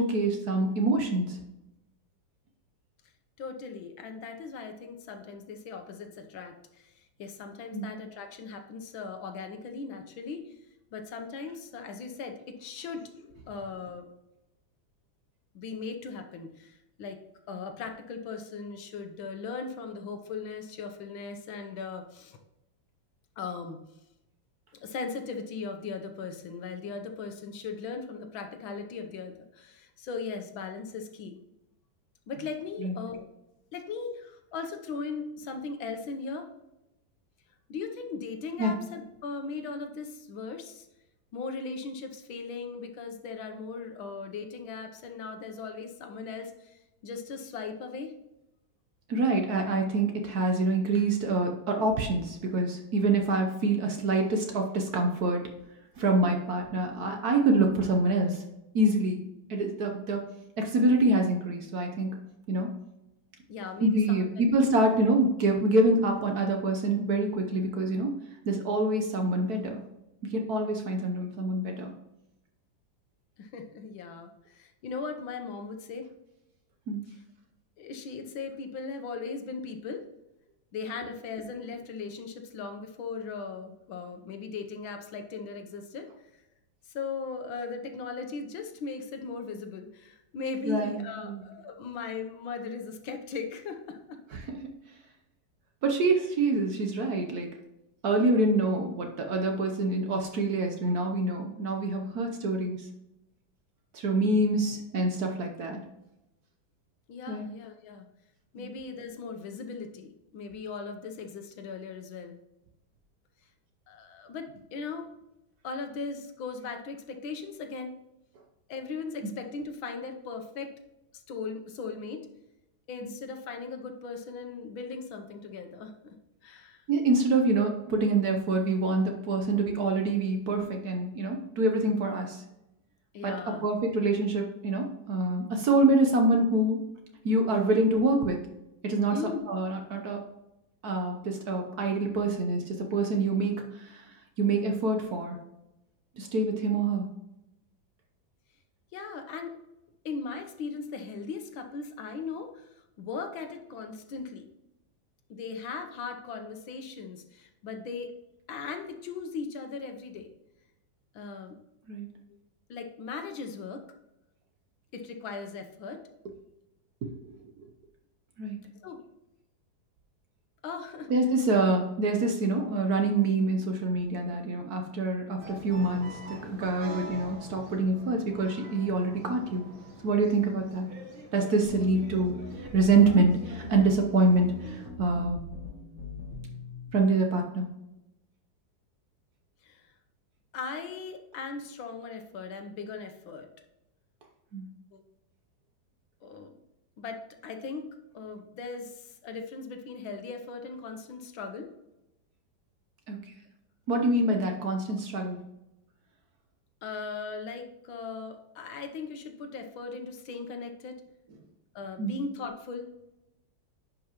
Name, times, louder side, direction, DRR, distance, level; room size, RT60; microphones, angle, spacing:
voice 1, 0.0-1.4 7.7-7.9 32.8-33.0 38.6-38.7 49.1-55.4 56.0-58.4 58.7-59.2 59.5-60.2 60.6-62.2 62.5-62.7 63.8-68.2 68.5-69.8 70.3-71.9 76.9-77.0 90.6-91.4 94.5-94.6 95.8-97.5 98.0-102.9 103.9-105.8 107.3-107.5 108.6-108.7 126.9-132.4 133.2-136.8 137.2-138.4 138.8-139.2 139.5-140.2 140.8-144.0 144.4-145.4 146.2-147.1 161.9-162.1 168.4-168.6 171.1-179.7 180.0-180.9 181.3-182.4 182.7-185.4 186.9-187.7 194.5-194.6 203.1-203.2 203.9-205.4 212.0-212.1, right 2 dB, 60° right, 3 dB, 1.2 m, -26 dB
voice 2, 3.4-6.9 7.2-10.4 10.9-14.1 15.5-17.2 17.5-22.4 23.4-23.8 24.8-31.4 32.3-33.3 33.7-36.5 37.7-40.9 41.3-48.1 63.5-64.3 64.7-64.9 73.4-76.1 77.8-80.0 80.7-86.1 86.9-94.2 107.1-108.1 108.5-112.4 113.9-115.1 115.6-117.9 118.7-120.7 121.1-122.3 122.9-126.1 126.4-126.8 133.1-133.7 139.1-139.4 148.9-149.6 150.0-152.7 153.0-154.5 155.3-158.1 158.5-160.3 161.1-161.6 162.7-163.8 164.9-166.0 168.8-169.0 170.6-171.1 189.6-189.9 190.5-193.5 194.9-195.0 196.2-196.5 197.0-197.9 198.1-201.7 206.8-211.0 211.7-212.9, left 4 dB, 75° left, 6 dB, 1.6 m, -38 dB
sound 1, 175.4-184.9, right 1 dB, 85° right, 2.7 m, -46 dB
sound 2, 181.6-187.0, left 3 dB, 40° left, 1.2 m, -41 dB
10.5 x 5.4 x 2.9 m, 0.90 s
omnidirectional pair, 2.2 m